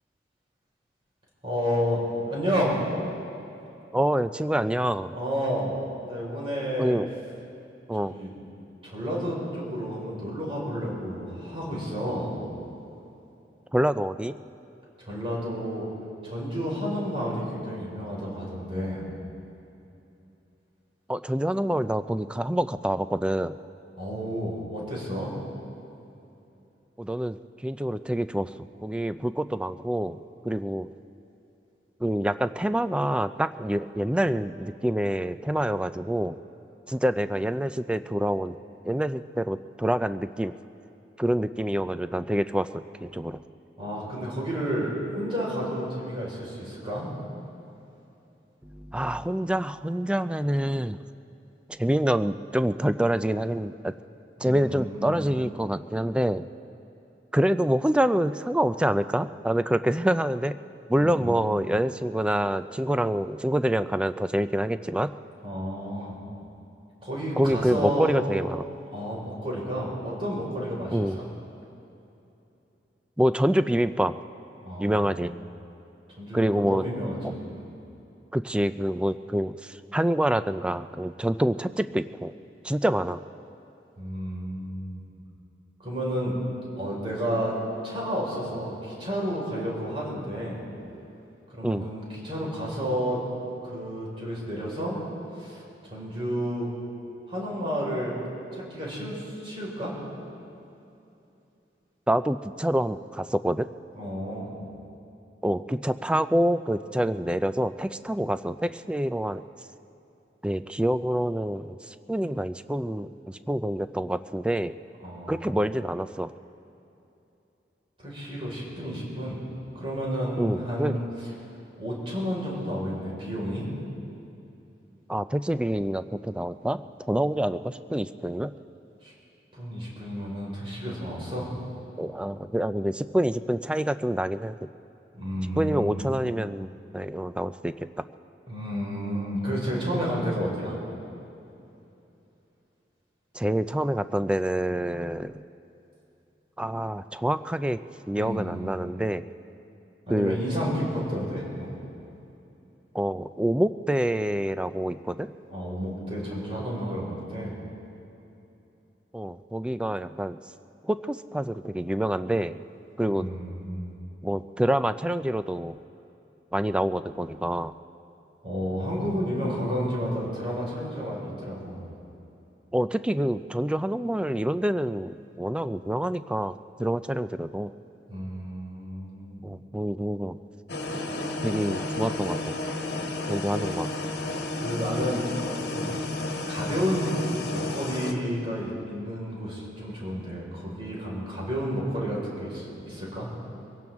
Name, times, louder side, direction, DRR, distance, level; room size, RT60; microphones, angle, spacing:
voice 1, 1.4-2.8 5.1-5.8 6.1-7.0 8.0-8.3 8.8-12.3 15.0-15.9 16.2-19.1 24.0-25.3 43.8-47.1 54.4-55.3 61.0-61.4 65.4-66.2 67.0-68.1 68.9-71.3 74.6-75.2 76.2-77.6 84.0-85.0 85.8-86.4 86.8-87.5 87.8-90.6 91.5-93.2 93.6-94.9 95.3-96.7 97.3-98.2 98.5-99.9 103.9-104.5 115.0-115.6 118.0-119.4 119.7-121.0 121.8-123.7 129.0-129.1 129.5-131.5 135.2-136.1 138.5-140.8 148.1-148.6 150.1-151.7 155.5-157.5 163.1-164.0 168.4-171.8 178.1-179.4 184.6-185.3 185.7-186.0 186.5-193.3, equal, 30° right, -5 dB, 4.7 m, -31 dB
voice 2, 3.9-5.2 6.8-7.1 7.9-8.1 13.7-14.3 21.1-23.6 27.0-28.5 28.8-30.9 32.0-36.4 36.9-38.6 38.8-40.5 41.2-42.7 43.0-43.4 48.6-51.0 51.7-53.9 54.4-56.5 57.3-60.6 60.9-65.1 67.4-68.7 70.9-71.2 73.2-74.2 74.8-75.4 76.3-76.8 78.3-82.3 82.6-83.2 91.6-91.9 102.1-103.7 105.4-109.4 110.4-114.7 115.3-116.3 120.4-121.0 125.1-126.8 127.1-128.5 132.0-134.7 135.6-138.0 143.3-145.5 146.6-147.8 148.1-149.2 150.1-150.4 151.2-151.3 152.9-155.3 159.1-160.4 160.8-162.6 163.0-163.3 164.2-165.8 166.5-167.7 172.7-177.7 179.4-180.4 181.4-182.6 183.2-183.9, right 1 dB, 5° right, 12 dB, 0.3 m, -26 dB
sound 1, 180.7-188.1, left 2 dB, 65° left, 1.5 m, -32 dB
24.0 x 16.5 x 3.6 m, 2.8 s
head